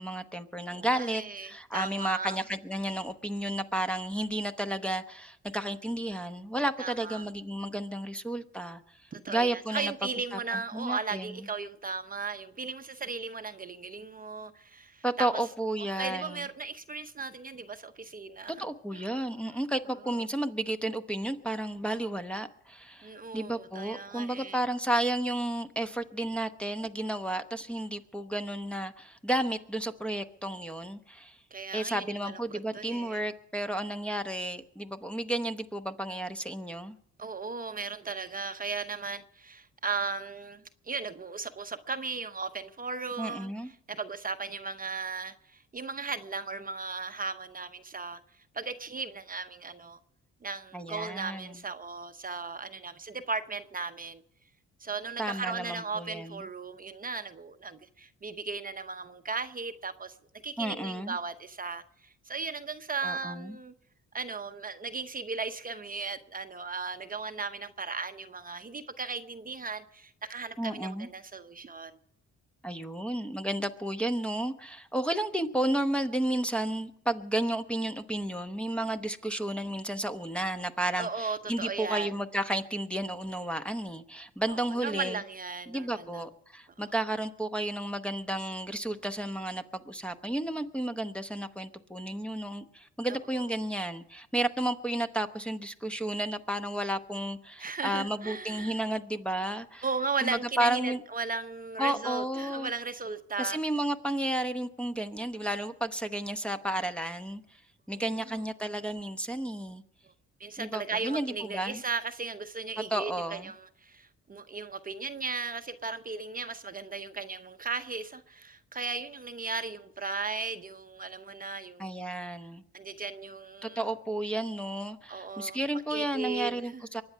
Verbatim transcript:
Mga temper ng galit, Correct, ah, may mga tama. kanya-kanya ng opinyon na parang hindi na talaga nagkakaintindihan, wala po talagang Tama. magiging magandang resulta. Totoo Gaya 'yan. po Saka ng yung feeling mo napag-usapan na, po oo, ah, laging natin. ikaw yung tama, yung feeling mo sa sarili mo na ang galing-galing mo. Totoo Tapos po o kaya 'di ba 'yan. meron na-experience natin 'yan 'di ba sa opisina? Totoo po 'yan, mm. Kahit pa po Oo. minsan magbigay tayo ng opinyon parang balewala, Hmm, 'di ba oo, kaya po? nga, Kumbaga eh. parang sayang yung effort din natin na ginawa ta's hindi po gano'n nagamit do'n sa proyektong 'yun. Kaya Eh, nga, eh, sabi 'di naman po 'di ba napuntun, eh. teamwork, pero ang nangyari 'di ba po may ganiyan din po bang pangyayari sa inyo? Oo, meron talaga. Kaya naman, um, 'yun nag-uusap-usap kami, yung open forum, Mm. napag-usapan yung mga yung mga hadlang or mga hamon namin sa pag-achieve ng aming ano, ng goal namin Ayan. sa o sa ano namin, sa department namin. So nung Tama nagkakaroon na naman ng po open 'yan. forum, 'yun na nag-u nagbibigay na ng mga mungkahi tapos nakikinig na yung Mm. bawat isa. So 'yun hanggang sa Oo. ano, na naging civilized kami at ano, ah, nagawan namin ng paraan yung mga hindi pagkakaintindihan, nakahanap kami ng Mm. magandang solusyon. Ayun, maganda po 'yan 'no. Okey lang din po, normal din minsan 'pag ganiyang opinyon-opinyon may mga diskusyonan minsan sa una na parang Oo, totoo hindi po kayo 'yan. magkakaintindihan o unawaan, eh. Bandang Oo, normal huli lang 'yan, 'di ba normal lang. po, magkakaroon po kayo ng magandang resulta sa mga napag-usapan, 'yun naman po yung maganda sa nakuwento po ninyo 'no. Maganda po yung Oo. ganiyan. Mahirap naman po yung natapos yung diskusyonan na parang wala pong, ah, mabuting hinangad 'di ba? Oo nga, walang Kumbaga parang kinahinat walang oo, result, walang kasi resulta. may mga pangyayari rin pong ganiyan 'di ba, lalo 'pag sa ganiyan sa paaralan. May Hmm. kanya-kanya talaga minsan, eh, 'di Minsan ba talaga po, ayaw ganiyan din po makinig ng ba? isa kasi nga gusto niyang i-gain yung Totoo. kanyang mu yung opinyon niya kasi parang feeling niya mas maganda yung kanyang mungkahi. So, kaya 'yun yung nangyayari, yung pride, yung alam mo na, yung Ayan. andiya-diyan yung Totoo po 'yan 'no. Maski oo, rin po 'yan nangyari rin pag-ibig. po sa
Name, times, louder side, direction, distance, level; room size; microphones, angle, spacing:
voice 1, 0.0-9.9 10.3-11.4 15.0-16.5 18.5-31.4 31.7-36.9 43.2-43.7 50.7-51.6 55.2-56.4 60.6-61.2 63.0-63.6 70.6-71.1 72.6-85.2 85.7-99.8 100.2-101.0 101.8-102.7 103.4-107.6 107.9-109.8 110.6-111.8 112.9-113.5 121.8-122.6 123.6-127.0, right 1 dB, 5° left, 0.9 m, -32 dB
voice 2, 0.6-2.4 6.8-7.3 9.1-15.3 15.9-18.7 18.9-19.1 23.0-24.6 31.5-33.2 37.2-43.5 43.9-48.2 48.5-50.0 50.4-54.2 54.8-63.7 64.1-71.9 81.0-82.1 84.5-86.2 93.1-93.4 97.6-98.8 99.8-103.6 108.1-108.4 110.4-121.9 122.7-123.8 125.1-125.6 125.9-126.8, right 4 dB, 30° right, 0.8 m, -36 dB
23.5 x 9.5 x 5.6 m
cardioid pair, 90°, 30 cm